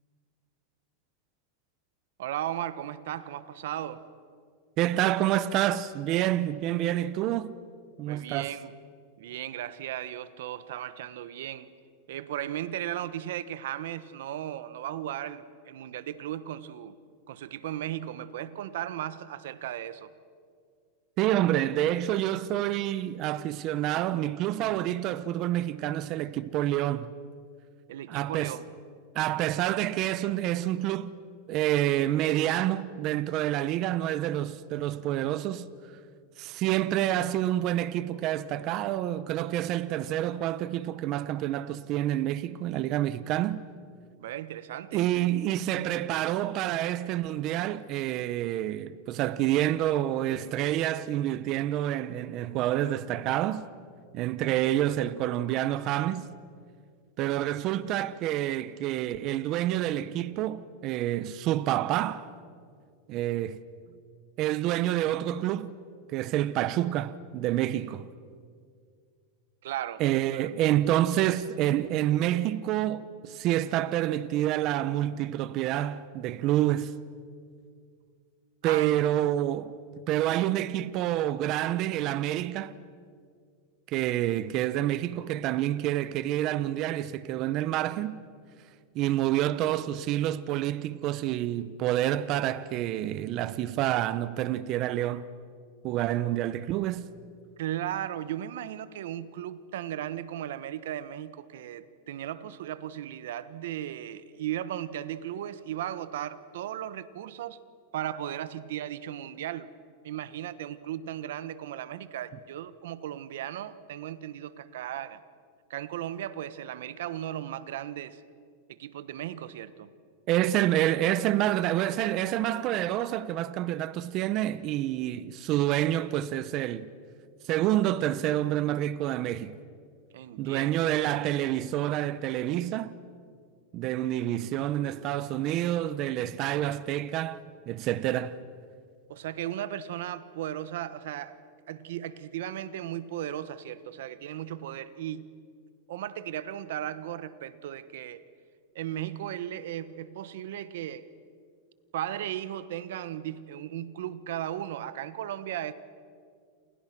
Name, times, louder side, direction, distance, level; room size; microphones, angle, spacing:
voice 1, 2.2-4.1 8.0-8.7 9.2-11.7 12.1-17.0 17.3-20.1 27.9-28.7 44.2-45.1 63.9-64.0 69.6-70.0 70.3-70.5 78.6-79.1 97.6-107.6 107.9-109.7 110.0-115.2 115.7-118.2 118.7-119.9 130.1-130.9 139.1-141.4 141.7-145.3 145.9-148.2 148.7-151.1 151.9-155.7, right 12 dB, 75° right, 1.3 m, -36 dB
voice 2, 4.8-7.5 8.0-8.5 21.2-27.1 28.1-28.5 29.1-31.1 31.5-35.7 36.4-43.6 44.9-53.7 54.1-56.2 57.2-62.3 63.1-63.6 64.4-65.7 66.1-68.1 70.0-77.0 78.6-79.7 80.1-82.8 83.9-88.2 88.9-95.3 95.8-97.1 120.3-126.9 127.5-129.6 130.4-132.9 133.7-138.4, right 13 dB, 40° right, 0.9 m, -28 dB
29.0 x 28.5 x 6.2 m
supercardioid pair, 140°, 0 cm